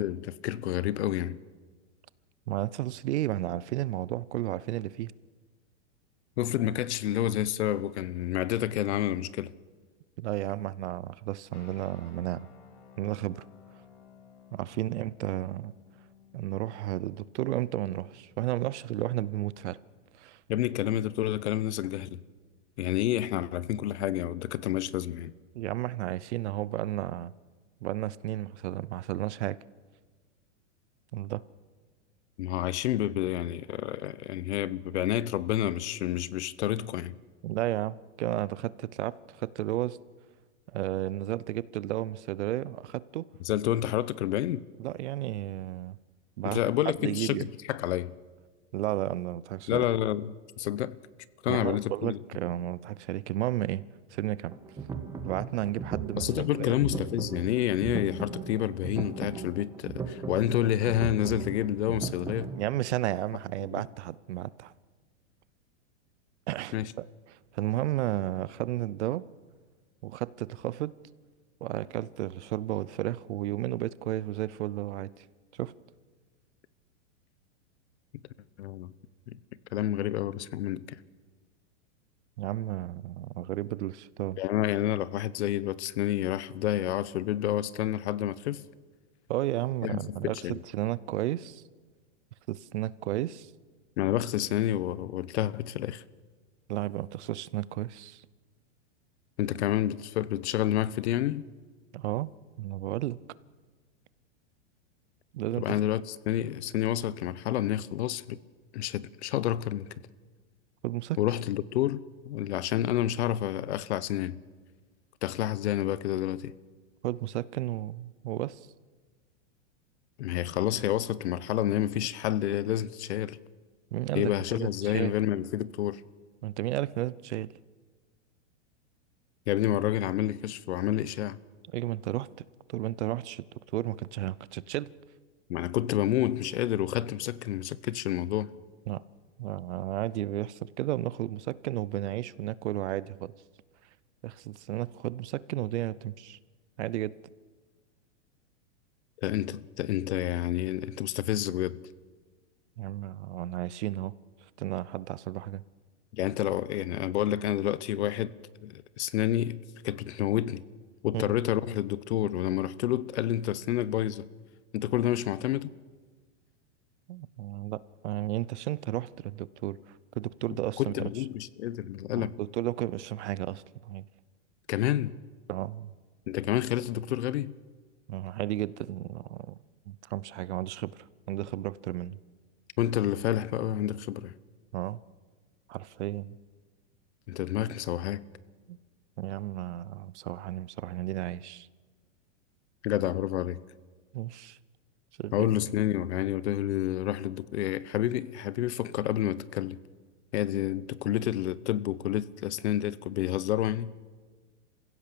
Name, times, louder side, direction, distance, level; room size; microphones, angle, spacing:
voice 1, 0.0-1.4 6.4-9.5 20.5-22.2 22.8-25.3 32.4-37.2 43.5-44.6 46.4-48.1 49.7-51.0 51.4-52.2 56.2-62.5 63.7-63.8 66.7-66.9 78.6-78.9 79.3-79.4 79.7-81.0 84.4-88.6 89.8-90.6 94.0-96.0 99.4-101.5 105.6-108.4 108.7-109.9 111.2-114.4 115.2-116.5 120.2-123.4 124.1-126.0 129.5-131.4 135.5-138.5 149.2-151.8 156.1-158.3 158.6-160.6 161.0-164.3 164.7-165.7 170.8-172.3 174.7-175.2 176.3-177.5 182.8-184.3 187.3-188.2 192.8-193.6 195.3-199.8 200.3-203.9, left 13 dB, 65° left, 0.9 m, -29 dB
voice 2, 2.5-5.1 10.2-12.5 13.0-13.4 14.5-15.7 16.3-19.8 20.2-20.4 25.5-27.3 27.8-29.6 31.1-31.4 37.4-40.0 40.7-43.3 44.8-46.0 46.4-46.6 47.0-47.5 48.7-49.9 51.5-53.8 54.1-54.5 55.2-56.3 56.6-56.8 62.6-64.7 66.5-69.3 70.0-71.0 71.6-75.3 75.5-75.7 82.4-84.4 89.3-91.6 92.5-93.5 96.7-98.3 101.9-102.3 102.6-103.2 105.3-105.8 110.8-111.2 117.0-118.6 123.9-125.1 126.4-127.5 131.7-133.4 133.7-134.9 138.9-139.0 139.4-143.3 144.2-146.4 146.8-147.1 152.8-154.1 154.6-155.6 161.1-161.3 167.1-171.1 172.2-174.0 175.5-175.9 178.1-179.6 179.9-182.2 184.7-185.0 185.7-186.4 188.7-188.8 189.2-191.7 194.1-194.6 195.2-195.5, right 14 dB, 65° right, 0.7 m, -33 dB
sound 1, 11.5-19.8, left 6 dB, 40° left, 3.4 m, -57 dB
sound 2, 54.5-62.6, right 5 dB, 10° right, 1.3 m, -38 dB
27.5 x 16.0 x 6.9 m
supercardioid pair, 155°, 37 cm